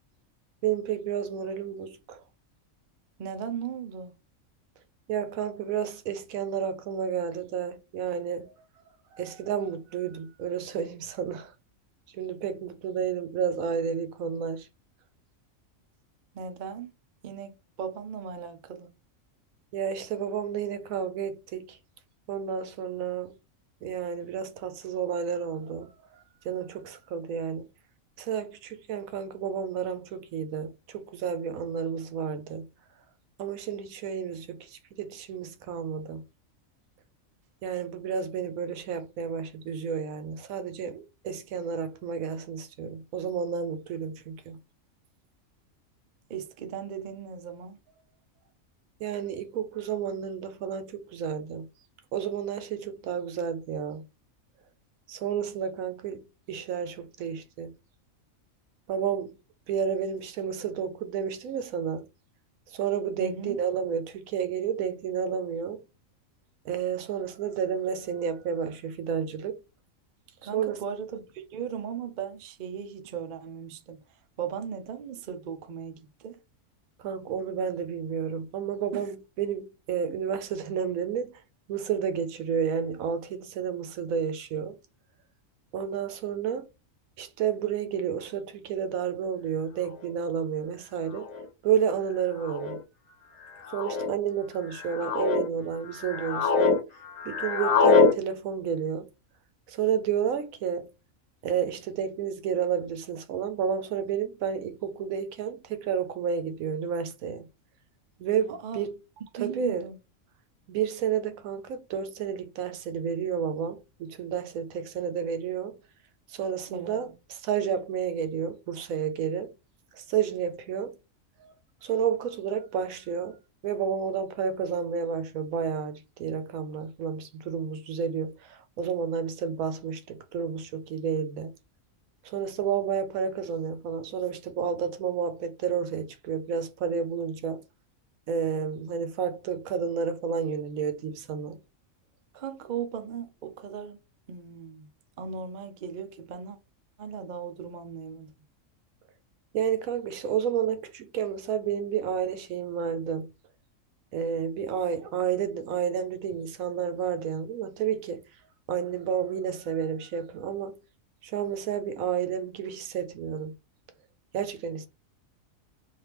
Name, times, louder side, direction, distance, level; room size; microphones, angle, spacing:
voice 1, 0.6-2.2 5.1-8.5 9.1-11.5 12.1-14.7 19.7-21.8 22.3-23.3 23.8-27.7 28.2-32.7 33.4-36.2 37.6-44.6 49.0-51.7 52.1-54.0 55.1-57.7 58.9-59.4 59.7-62.1 62.7-65.8 66.6-69.6 70.5-70.8 77.0-81.4 81.7-84.8 85.7-86.7 87.2-92.8 93.7-96.8 97.2-99.1 99.7-100.9 101.4-107.5 108.2-108.9 109.4-109.9 110.7-115.8 116.3-119.5 119.9-121.0 121.4-121.5 121.8-131.5 132.2-137.6 138.3-141.6 149.5-153.3 154.1-158.2 158.7-160.8 161.2-163.5 164.3-164.9, right 7 dB, 80° right, 1.0 m, -31 dB
voice 2, 3.2-4.2 16.3-16.9 17.2-18.9 46.3-47.8 63.2-63.6 70.4-74.0 74.4-76.4 78.9-79.1 108.5-108.8 109.4-110.0 116.7-117.1 142.3-144.0 144.3-144.9 145.2-146.6 147.0-148.3, right 7 dB, 55° right, 0.5 m, -37 dB
sound 1, 90.1-90.2 91.2-91.5 92.4-92.8 93.6-94.1 94.7-95.4 95.9-96.8 97.0-98.1, left 4 dB, 75° left, 1.0 m, -24 dB
3.3 x 2.7 x 2.9 m
omnidirectional pair, 1.4 m